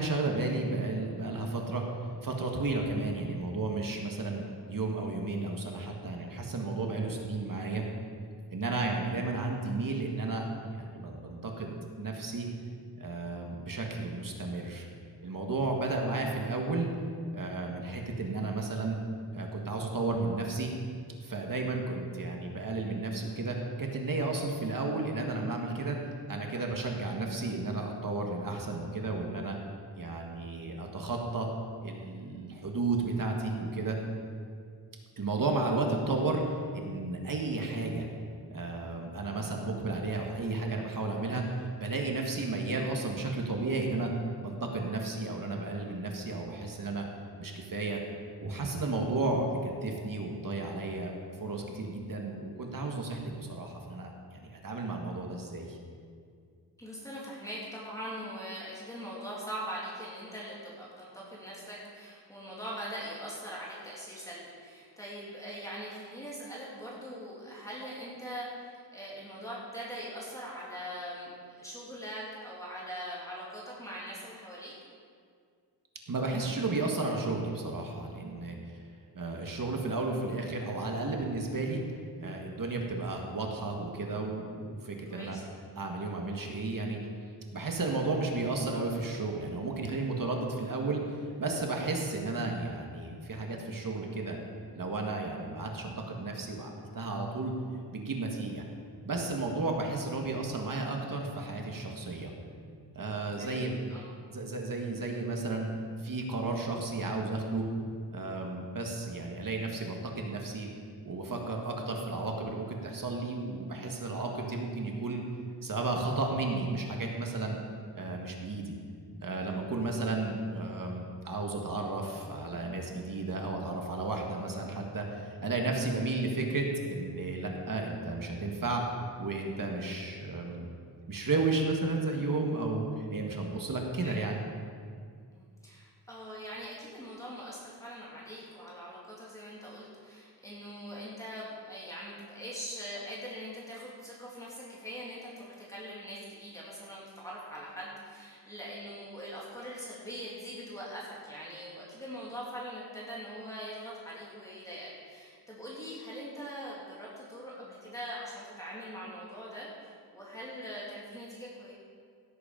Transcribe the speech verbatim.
شاغلة بالي بقى ل بقى لها فترة، فترة طويلة كمان، يعني الموضوع مش مثلًا يوم أو يومين أو سَنة حتى، يعني حاسس إن الموضوع بقى له سنين معايا، إن أنا يعني دايمًا عندي ميل إن أنا يعني بان بانتقد نَفْسي آآ بشكل مستمر. الموضوع بدأ معايا في الأول آآ من حتّة إن أنا مثلًا آآ كنت عاوز أطوّر من نَفْسي، فدايمًا كنت يعني باقلل من نَفْسي وكده، كانت النيّة أصلًا في الأول إن أنا لمّا أعمل كده، أنا كده باشجّع نَفْسي إن أنا أتطوّر للأحسن وكده، وإن أنا يعني أتخطّى الحدود بتاعتي وكده. الموضوع مع الوقت اتطوّر إن أي حاجة آآ أنا مثلًا مُقبل عليها أو أي حاجة أنا باحاول أعملها، بالاقي نَفْسي ميّال أصلًا بشكل طبيعي إن أنا بانتقد نَفْسي أو إن أنا باقلل من نَفْسي أو باحس إن أنا مش كفاية، وحاسس إن الموضوع مكتّفني ومضيّع عليّا فرص كتير جدًا، وكنت عاوز نصيحتِك بصراحة في إن أنا يعني أتعامل مع الموضوع ده إزاي؟ بُص أنا فاهماك طبعًا، وأكيد الموضوع صعب عليك إن أنت اللي تبقى بتنتقد نفسك، والموضوع بدأ يأثّر عليك تأثير سلبي. طيب آآ يعني خلّيني أسألك برضه، هل أنت آآ الموضوع ابتدى يأثّر على آمم شغلك أو على علاقاتك مع الناس اللي حواليك؟ ما باحسّش إنه بيأثّر على شغلي بصراحة، لإن آآ الشغل في الأول وفي الآخر أو على الأقل بالنسبة لي آآ الدنيا بتبقى واضحة وكده، و وفكرة إن أنا كويس. أعمل إيه وما أعملش إيه، يعني باحس إن الموضوع مش بيأثّر أوي في الشغل، يعني هو ممكن يخلّيني متردد في الأول، بس باحس إن أنا يعني في حاجات في الشغل كده لو أنا يعني ما قعدتش أنتقد نفسي وعملتها على طول بتجيب نتيجة، بس الموضوع باحس إن هو بيأثّر معايا أكتر في حياتي الشخصية. آآ زي فهمتك ال آه. ز ز زي زي مثلًا في قرار شخصي عاوز آخده، آمم، بس يعني ألاقي نفسي بانتقد نفسي وبافكّر أكتر في العواقب اللي ممكن تحصل لي، وباحس إن العواقب دي ممكن يكون سببها خطأ منّي، مش حاجات مثلًا آآ مش بإيدي. آآ لمّا أكون مثلًا آمم عاوز أتعرّف على ناس جديدة أو أتعرّف على واحدة مثلًا حتى، ألاقي نفسي باميل لفكرة إن لأ، أنت مش هتنفع وأنت مش آمم مش روِش مثلًا زيّهم أو هي مش هتبُص لك كده يعني. إمم. آه، يعني أكيد الموضوع مأثّر فعلًا عليك وعلى علاقاتك زي ما أنت قُلت، إنه أنت ب يعني ما بتبقاش قادر إن أنت تاخد ثقة في نفسك كفاية إن أنت تروح تكلم ناس جديدة مثلًا وتتعرّف على حد، لإنه الأفكار السلبية دي بتوقّفك يعني، وأكيد الموضوع فعلًا ابتدى إن هو يضغط عليك ويضايقك. طب قُل لي، هل أنت جرّبت طُرق قبل كده عشان تتعامل مع الموضوع ده، وهل كان في نتيجة كويسة؟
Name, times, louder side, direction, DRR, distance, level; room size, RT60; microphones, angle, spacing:
voice 1, 0.0-1.8 2.2-4.4 4.7-7.8 8.5-10.5 10.7-12.5 13.0-14.9 15.2-16.9 17.3-19.0 19.3-20.7 21.2-26.0 26.3-29.6 30.0-31.5 31.8-34.0 35.2-38.1 38.5-44.1 44.4-47.1 47.4-48.0 48.4-51.1 51.4-55.8 76.1-78.6 79.2-81.8 82.2-85.4 85.8-87.0 87.5-91.0 91.4-94.4 94.7-97.5 97.9-98.6 99.1-102.3 103.0-103.8 104.3-105.7 106.0-107.7 108.1-110.7 111.1-115.2 115.6-117.6 117.9-118.8 119.2-128.8 129.2-130.7 131.1-134.4, right 3 dB, 50° right, 1 dB, 1.8 m, -33 dB
voice 2, 56.8-74.7 85.1-85.4 103.4-104.1 134.0-134.3 135.3-161.7, equal, 5° left, -6 dB, 3.1 m, -42 dB
16.5 x 8.2 x 5.2 m, 2.1 s
wide cardioid pair, 110°, 42 cm